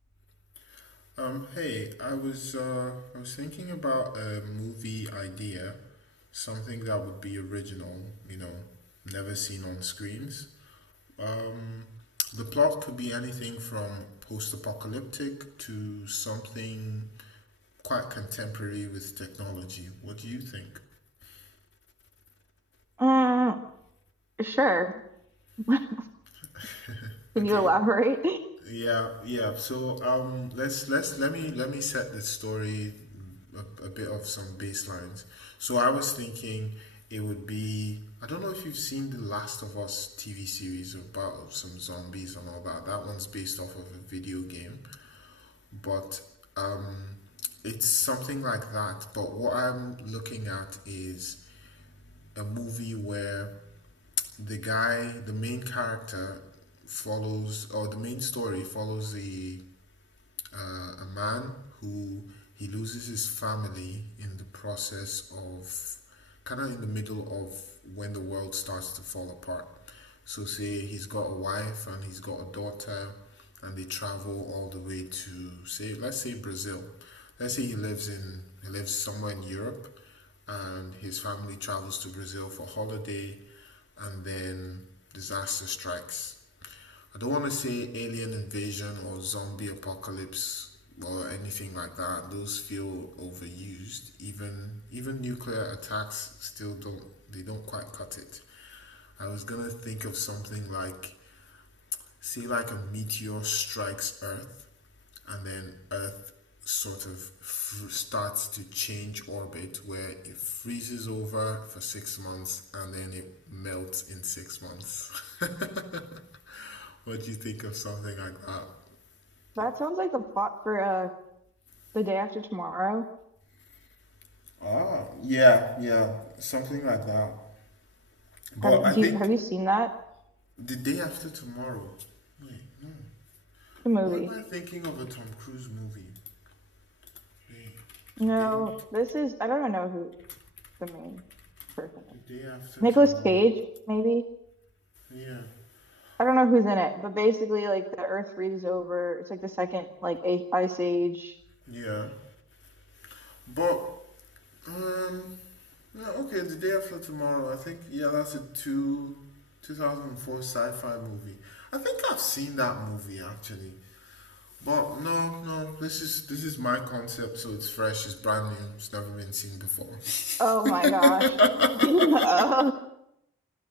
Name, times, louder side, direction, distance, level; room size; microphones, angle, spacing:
voice 1, 1.2-5.8 6.3-8.6 9.0-10.8 11.2-11.9 12.2-17.4 17.8-20.7 21.3-21.4 26.3-27.7 28.7-46.2 46.6-47.2 47.6-51.8 52.4-53.5 54.4-56.4 56.8-59.6 60.5-65.9 66.5-67.5 67.8-73.1 73.6-79.8 80.5-84.8 85.1-86.3 86.6-90.7 91.0-97.0 97.3-101.1 102.2-104.5 105.3-106.1 106.7-116.2 116.5-118.7 124.6-127.4 128.5-129.2 130.6-131.9 132.4-133.1 133.7-136.1 137.5-137.8 138.2-138.7 142.1-142.8 143.2-143.4 145.1-145.5 145.9-146.2 151.7-152.2 153.0-153.9 154.6-155.3 155.9-159.2 159.6-172.5, left 2 dB, 60° left, 2.6 m, -32 dB
voice 2, 23.0-23.6 24.4-25.0 25.7-25.9 27.3-28.4 119.6-121.1 121.9-123.0 128.6-129.9 133.8-134.3 138.2-140.1 140.8-141.2 141.8-141.9 142.8-143.5 143.9-144.2 146.2-151.3 170.4-171.2 171.8-172.7, right 1 dB, 10° right, 1.6 m, -25 dB
25.5 x 14.5 x 8.0 m
head